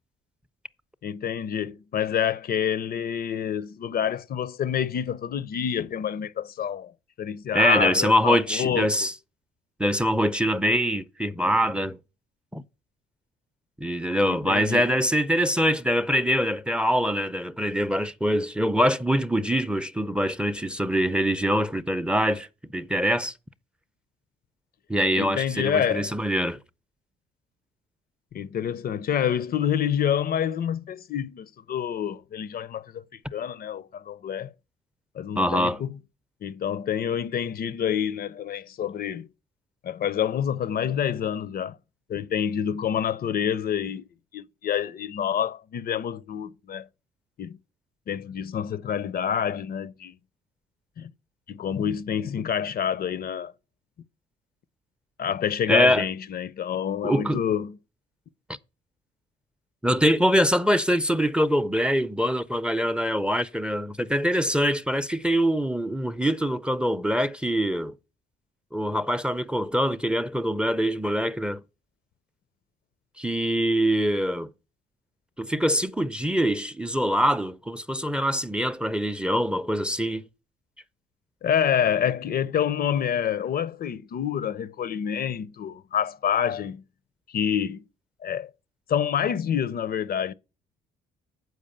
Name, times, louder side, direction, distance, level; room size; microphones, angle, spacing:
voice 1, 1.0-6.9 7.2-9.1 14.3-14.8 25.1-26.1 28.3-33.1 33.3-34.5 35.1-36.0 36.4-39.3 39.8-41.8 42.1-44.1 44.3-46.9 47.4-47.6 48.1-50.1 51.0-51.1 51.5-53.5 55.2-57.8 81.4-86.8 87.3-87.8 88.2-88.5 88.9-90.3, left 8 dB, 50° left, 0.6 m, -27 dB
voice 2, 7.5-9.1 9.8-12.0 12.5-12.6 13.8-23.3 24.9-26.6 35.4-35.8 55.7-56.1 57.0-57.4 59.8-67.9 68.7-71.6 73.2-74.5 75.4-80.2, equal, 5° right, 0.6 m, -24 dB
7.8 x 4.9 x 6.6 m
hypercardioid pair, 60°, 20 cm